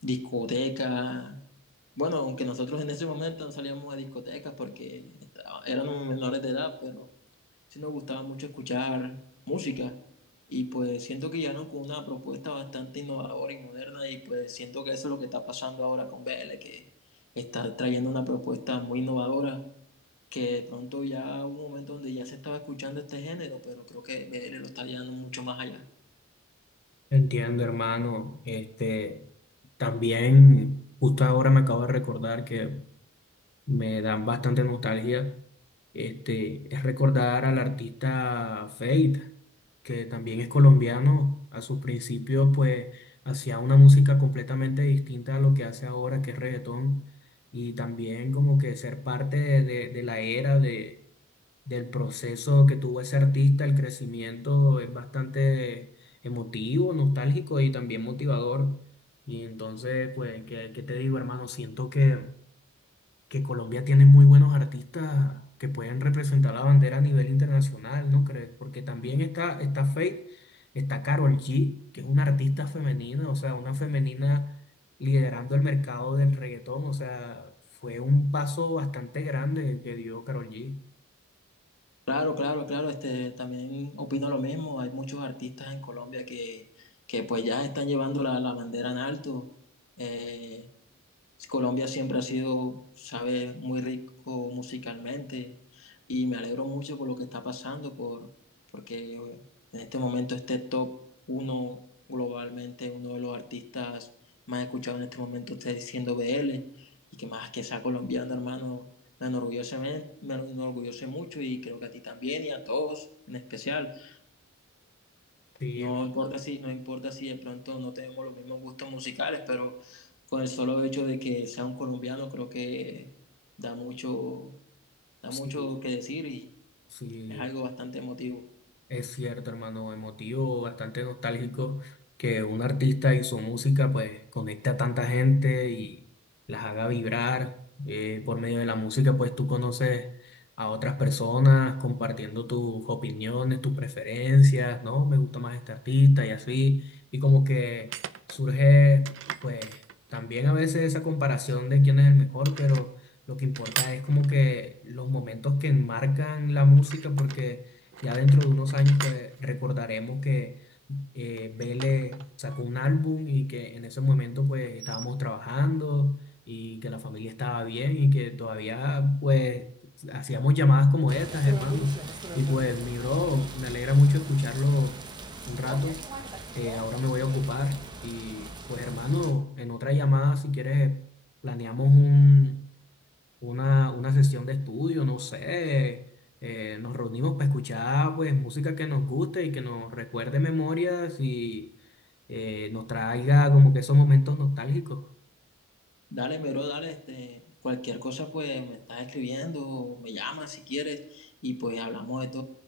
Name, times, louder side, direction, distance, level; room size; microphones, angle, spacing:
voice 1, 0.0-1.4 2.0-7.1 7.7-9.2 9.5-9.9 10.5-16.8 17.4-19.6 20.3-25.8 82.1-86.6 87.1-89.5 90.0-90.7 91.4-94.0 94.3-98.3 98.7-99.4 99.7-100.9 101.3-101.8 102.1-104.1 104.5-108.8 109.2-114.2 115.8-120.1 120.3-123.1 123.6-124.5 125.2-126.5 127.3-128.4 196.1-202.4, left 2 dB, 85° left, 1.5 m, -33 dB
voice 2, 27.1-29.2 29.8-32.8 33.7-35.3 35.9-39.3 39.8-47.1 47.5-50.9 51.7-55.9 56.2-58.8 59.3-62.3 63.3-70.2 70.7-74.5 75.0-77.5 77.8-80.8 115.6-115.9 125.3-125.7 127.0-127.5 128.9-131.9 132.2-136.0 136.5-137.5 137.8-147.9 148.3-149.2 149.4-149.8 150.1-152.9 153.3-157.6 158.0-160.5 160.9-169.7 170.0-175.0 175.5-176.0 176.5-181.1 181.4-182.7 183.4-186.1 186.4-191.7 192.3-195.0, left 2 dB, 50° left, 0.8 m, -24 dB
sound 1, 145.7-145.8 147.8-148.4 149.1-150.4 151.3-152.0 152.4-152.9 153.5-154.6 156.8-157.5 157.9-160.3 161.4-162.6 162.9-163.0 164.6-165.1, right 10 dB, 65° right, 0.6 m, -39 dB
sound 2, 171.1-179.3, right 2 dB, 20° right, 1.2 m, -40 dB
22.5 x 9.5 x 3.8 m
head